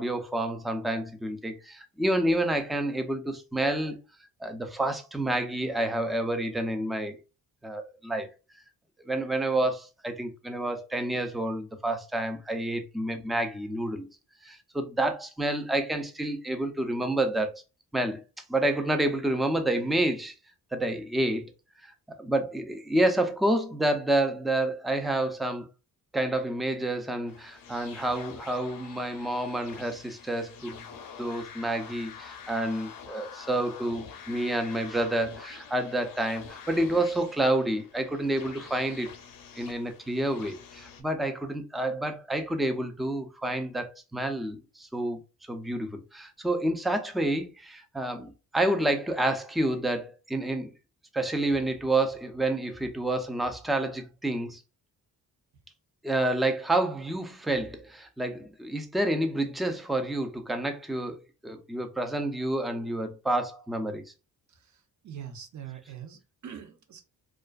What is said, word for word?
form. Sometimes it will take, even even I can able to smell uh, the first Maggie I have ever eaten in my uh, life. When when I was, I think when I was ten years old, the first time I ate ma- Maggie noodles. So that smell I can still able to remember that smell, but I could not able to remember the image that I ate. But i- yes, of course, that there there I have some kind of images, and and how how my mom and her sisters cook those Maggie and uh, serve to me and my brother at that time. But it was so cloudy, I couldn't able to find it in in a clear way. But I couldn't I, but I could able to find that smell so so beautiful. So in such way, um, I would like to ask you that in in especially when it was, when if it was nostalgic things, uh, like how you felt, like is there any bridges for you to connect your uh, your present you and your past memories? Yes, there is.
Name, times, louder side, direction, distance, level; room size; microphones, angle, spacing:
voice 1, 0.0-4.0 4.4-7.2 7.6-8.3 9.1-14.1 14.4-17.6 17.9-18.2 18.5-20.3 20.7-21.4 21.8-25.7 26.1-30.8 31.2-39.1 39.6-45.2 45.5-50.7 51.1-54.6 56.0-61.2 61.4-64.0, right 1 dB, ahead, 0.3 m, -29 dB
sound 1, 27.3-41.0, left 7 dB, 60° left, 0.6 m, -46 dB
voice 2, 65.0-67.0, right 9 dB, 50° right, 0.6 m, -42 dB
2.4 x 2.3 x 2.2 m
cardioid pair, 80°, 39 cm